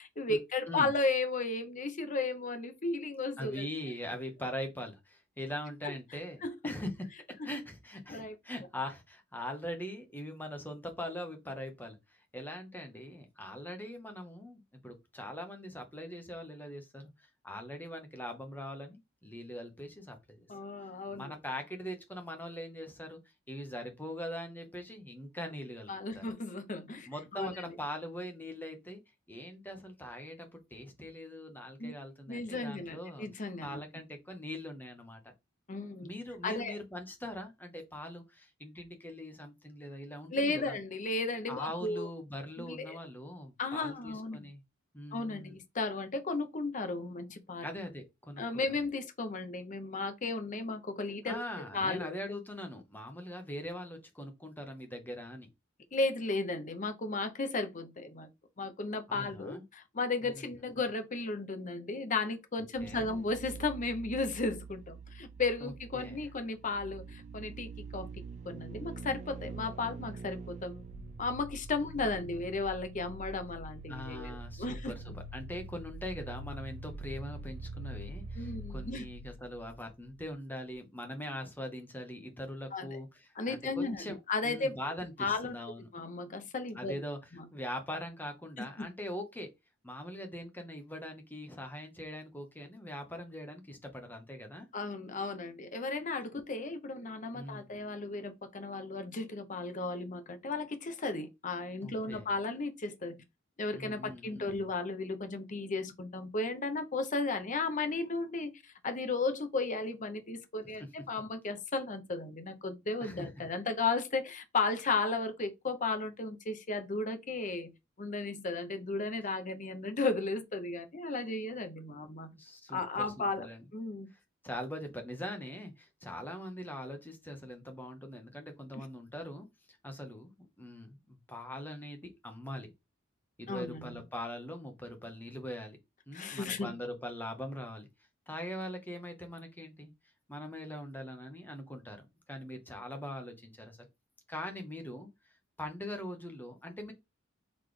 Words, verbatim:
హ్మ్. ఇవెక్కడి హ్మ్. పాలో ఏమో, ఏం జేసిర్రో ఏమో అని అవి, ఫీలింగొస్తదండి అవి నాకైతే. పరాయి పాలు. ఎలా ఉంటాయంటే పరాయి పాలు. ఆ ఆల్రెడీ ఇవి మన సొంత పాలు, అవి పరాయి పాలు. ఎలా అంటే అండి, ఆల్రెడీ మనము ఇప్పుడు చాలామంది సప్లై చేసేవాళ్ళు ఎలా చేస్తారు? ఆల్రెడీ వానికి లాభం రావాలని నీళ్లు కలిపేసి సప్లై ఆ! చేస్తారు. మన అవును. ప్యాకెట్ తెచ్చుకున్న మనోళ్ళేం చేస్తారు? ఇవి సరిపోవు గదా! అని జెప్పేసి ఇంకా నీళ్లు పాలు కలుపుతారు. పోస్తారు. మొత్తం అక్కడ అవునండి. పాలు పోయి నీళ్ళైతాయి. ఏంటసలు తాగేటప్పుడు టేస్టే లేదు. నాలుకే ని కాలుతుందంటే దాంట్లో నిజంగానండి. పాల నిజంగానే. కంటే ఎక్కువ నీళ్లున్నాయన్నమాట. హ్మ్. మీరు మీరు అదే మీరు పంచుతారా? అంటే పాలు ఇంటింటికెళ్ళి సంథింగ్ లేదా ఇలా ఉంటుంది గదా! లేదండి. లేదండి. మాకు ఆవులు, బర్రెలు లే ఉన్నవాళ్ళు అహా! పాలు అవును. తీసుకొని హ్మ్. అవునండి. హ్మ్. ఇస్తారు. అంటే కొనుక్కుంటారు మంచి పాలు. అదే. అదే. ఆహ్, కొనుక్కోవడం. మేమేం తీసుకోమండి. మేము మాకే ఉన్నాయి. మాకొక ఆ! లీటరొస్తే చాలు. నేనదే అడుగుతున్నాను. మామూలుగా వేరే వాళ్ళొచ్చి కొనుక్కుంటారా మీ దగ్గర అని? లేదు లేదండి. మాకు మాకే సరిపోతాయి మాకు. మాకున్న అవునా? పాలు మా దగ్గర చిన్న హుహుహు. గొర్రె పిల్లుంటుందండి. దానికి కొంచెం ఓకే. సగం పోసేస్తాం. మేము యూజ్ చేసుకుంటాం. పెరుగుకి ఓకే. కొన్ని, కొన్ని పాలు, కొన్ని టీకి, కాఫీకి కొన్నండి. మాకు సరిపోతాయి. మా పాలు మాకు సరిపోతాం. మా అమ్మకిష్టం ఉండదండి వేరే వాళ్ళకి అమ్మడం ఆ! అలాంటివి చేయడం. సూపర్. సూపర్. అంటే కొన్నుంటాయి గదా! మనం ఎంతో ప్రేమగా పెంచుకున్నవి. కొన్ని హ్మ్. అసలు అవంతే ఉండాలి. మనమే ఆస్వాదించాలి. ఇతరులకు అదే. అంటే నిజంగానండి. కొంచెం అదైతే హ్మ్. బాధనిపిస్తుంది. చాలుంటుంది అవును. మా అమ్మకి. అస్సలివ్వదు అదేదో మా అమ్మ. వ్యాపారం కాకుండా అంటే ఓకే. మామూలుగా దేనికన్నా ఇవ్వడానికి, సహాయం చేయడానికి ఓకే గాని, వ్యాపారం జేయడానికి ఇష్టపడరు. అంతే గదా! అవును. అవునండి. ఎవరైనా అడుగుతే ఇప్పుడు నానమ్మ, హ్మ్. తాతయ్య వాళ్ళు వేరే పక్కన వాళ్ళు అర్జెంట్‌గా పాలు కావాలి మాకంటే వాళ్ళకిచ్చేస్తది. ఆ ఇంట్లో ఉన్న ఓకే. పాలన్నీ ఇచ్చేస్తది. హ్మ్. ఎవరికైనా హ్మ్. హ్మ్. పక్కింటోళ్ళు వాళ్ళు వీళ్ళు కొంచెం టీ చేసుకుంటాం పోయండన్నా పోస్తది గానీ, ఆ మనీ నుండి అది రోజు పొయ్యాలి మనీ తీసుకొని అంటే మా అమ్మకి అస్సలు నచ్చదండి. నాకొద్దే వద్దంటది. అంత కావలిస్తే పాలు చాలా వరకు ఎక్కువ పాలుంటే ఉంచేసి ఆ దూడకే ఉండనిస్తది. అంటే దూడనే తాగని అన్నట్టు వదిలేస్తది గానీ అలా జెయ్యదండి మా అమ్మ. ఆ ఆ సూపర్. పాల సూపర్ అండి. హ్మ్. చాలా బా చెప్పారు. నిజానే చాలామంది ఇలా ఆలోచిస్తే అసలెంత బావుంటుందో. ఎందుకంటే కొంతమందుంటారు అసలు హ్మ్. పాలనేది అమ్మాలి. రూ. అవునండి. ఇరవై పాలల్లో రూ. ముప్పై నీళ్లు పోయాలి. హ్మ్. మనకు రూ. వంద లాభం రావాలి. తాగే వాళ్ళకేమైతే మనకేంటి? మనమే ఇలా ఉండాలనని అనుకుంటారు. కానీ మీరు చాలా బా ఆలోచించారసలు. కానీ మీరు పండుగ రోజుల్లో అంటే మీ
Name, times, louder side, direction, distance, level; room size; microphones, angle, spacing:
voice 1, 0.0-3.6 6.4-6.7 7.4-7.5 8.1-8.4 20.5-21.4 25.9-27.8 31.8-31.9 32.3-33.8 35.7-36.1 36.4-36.8 40.3-42.1 42.6-43.0 43.6-44.5 45.1-47.7 48.4-52.2 55.9-58.3 58.6-70.8 71.2-74.9 78.4-79.0 82.7-82.9 83.4-84.8 85.2-85.6 85.9-86.9 87.3-87.5 88.6-88.9 94.7-103.2 103.6-117.7 118.0-122.3 122.7-123.5 123.7-124.1 128.7-128.8 133.5-134.0 136.1-136.7, left 3 dB, 40° left, 0.7 m, -35 dB
voice 2, 3.4-6.9 7.4-20.5 21.1-23.2 23.5-26.2 27.1-29.0 29.3-33.3 33.6-35.2 36.0-40.7 41.5-44.6 44.9-45.6 47.6-48.7 51.2-55.5 59.1-59.6 60.2-60.4 62.8-63.1 65.6-66.3 71.8-72.4 73.9-84.2 84.4-85.9 86.7-89.5 89.8-94.7 97.3-97.7 101.8-102.3 103.7-104.6 110.8-110.9 113.0-113.3 122.3-123.7 124.4-130.3 130.6-132.7 133.4-135.8 136.1-137.9 138.3-139.9 140.3-143.9 144.3-145.1 145.6-146.9, left 1 dB, 10° left, 0.9 m, -42 dB
sound 1, 62.8-80.3 80.6-80.7, right 2 dB, 35° right, 0.4 m, -45 dB
3.9 x 3.2 x 3.2 m
head